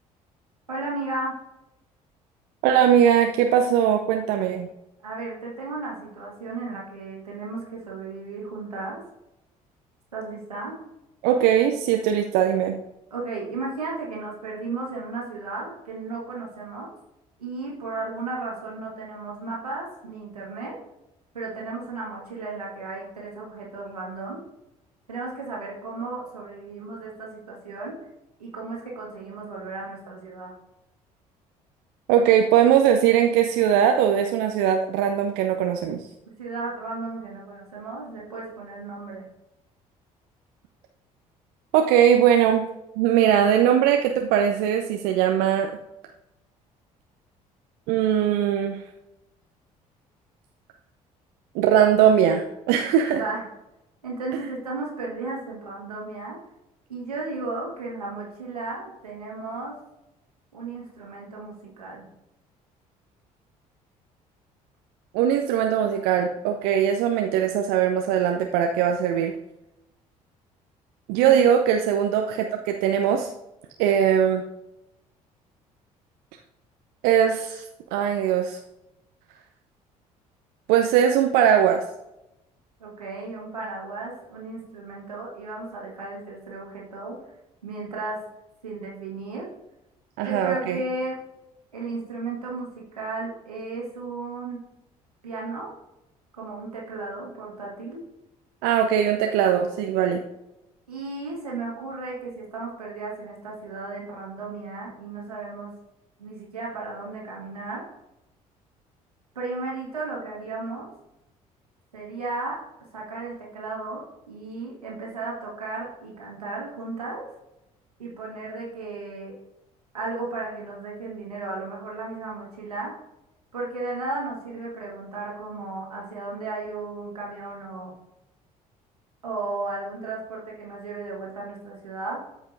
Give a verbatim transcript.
Hola amiga, Hola amiga, ¿qué pasó? Cuéntame. a ver, te tengo una situación en la que tenemos que sobrevivir juntas. ¿Estás lista? Ok, sí estoy lista, dime. Ok, imagínate que nos perdimos en una ciudad que no conocemos y por alguna razón no tenemos mapas ni internet, pero tenemos una mochila en la que hay tres objetos random. Tenemos que saber cómo sobrevivimos de esta situación y cómo es que conseguimos volver a nuestra ciudad. Ok, ¿podemos decir en qué ciudad o es una ciudad random que no conocemos? Ciudad random que no conocemos, le puedes poner nombre. Ok, bueno, mira, de nombre, ¿qué te parece si se llama... mm, Randomia? Va. Entonces estamos perdidas en randomia y yo digo que en la mochila tenemos un instrumento musical. Un instrumento musical. Ok, eso me interesa saber más adelante para qué va a servir. Yo digo que el segundo objeto que tenemos eh, es... Ay, Dios. Pues es un paraguas. Ok, un paraguas, un instrumento y vamos a dejar el tercer objeto mientras sin definir. Yo Ajá, creo ok. que el instrumento musical es un piano, como un teclado portátil. Ah, ok, un teclado, sí, vale. Y se me ocurre que si estamos perdidas en esta ciudad en randomia y no sabemos ni siquiera para dónde caminar, primerito lo que haríamos sería sacar el teclado y empezar a tocar y cantar juntas y poner de que algo para que nos dejen dinero, a lo mejor la misma mochila, porque de nada nos sirve preguntar como hacia dónde hay un camión o, o algún transporte que nos lleve de vuelta a nuestra ciudad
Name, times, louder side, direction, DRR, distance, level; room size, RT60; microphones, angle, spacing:
voice 1, 0.7-1.4 5.0-9.0 10.1-10.8 13.1-16.9 17.4-20.8 21.3-24.4 25.1-28.0 28.4-30.5 36.4-39.3 53.1-53.4 54.0-56.4 56.9-59.8 60.5-62.1 71.2-71.5 82.8-87.2 87.6-88.2 88.6-89.5 90.2-91.2 91.7-94.6 95.2-95.7 96.3-98.0 100.9-105.7 106.2-107.9 109.4-110.9 111.9-112.6 112.9-117.3 118.0-119.3 119.9-122.9 123.5-127.9 129.2-132.2, right 3 dB, 85° right, -3 dB, 1.8 m, -34 dB
voice 2, 2.6-4.7 11.2-12.8 32.1-36.1 41.7-42.7 43.0-45.7 47.9-48.8 51.5-53.2 65.1-69.4 71.1-73.3 73.8-74.4 77.0-77.6 77.9-78.6 80.7-81.8 90.2-90.8 98.6-100.2, right 9 dB, 60° right, 4 dB, 0.6 m, -20 dB
13.0 x 5.4 x 2.6 m, 0.91 s
figure-of-eight pair, 50°, 19 cm